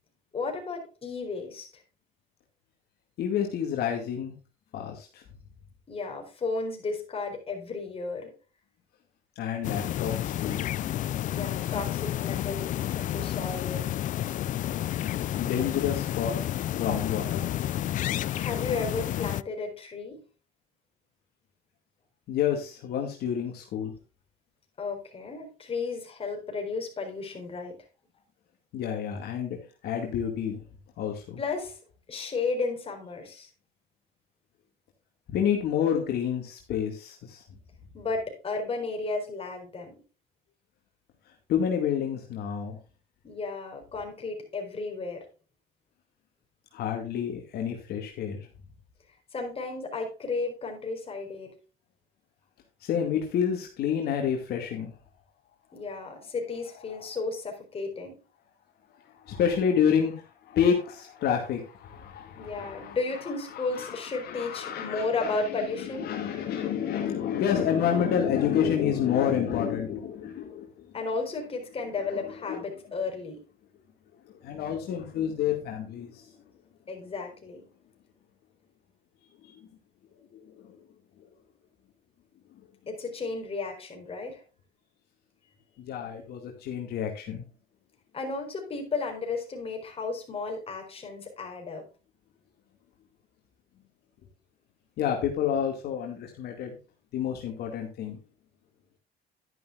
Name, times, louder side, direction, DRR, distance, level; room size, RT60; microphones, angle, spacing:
voice 1, 0.3-1.8 5.9-8.3 11.3-13.9 18.3-20.2 24.8-27.7 31.4-31.8 32.1-33.5 37.9-40.0 43.2-45.2 49.3-51.5 55.7-58.2 62.4-66.1 70.9-73.4 76.9-77.7 82.9-84.4 88.1-91.8, left 3 dB, 35° left, 3 dB, 4.3 m, -33 dB
voice 2, 3.2-4.4 4.7-5.2 9.4-10.7 15.4-16.4 16.7-17.5 22.3-23.9 28.7-29.6 29.8-30.6 31.0-31.4 35.3-37.4 41.5-42.8 46.7-48.5 52.8-54.9 59.3-63.0 63.5-70.9 72.4-72.6 74.4-76.2 79.4-79.5 80.5-80.8 85.8-87.4 95.0-96.8 97.1-98.2, left 8 dB, 70° left, 1 dB, 2.1 m, -29 dB
sound 1, 9.6-19.4, left 12 dB, 50° left, 0.4 m, -30 dB
11.5 x 10.5 x 2.4 m, 0.34 s
cardioid pair, 110°, 17 cm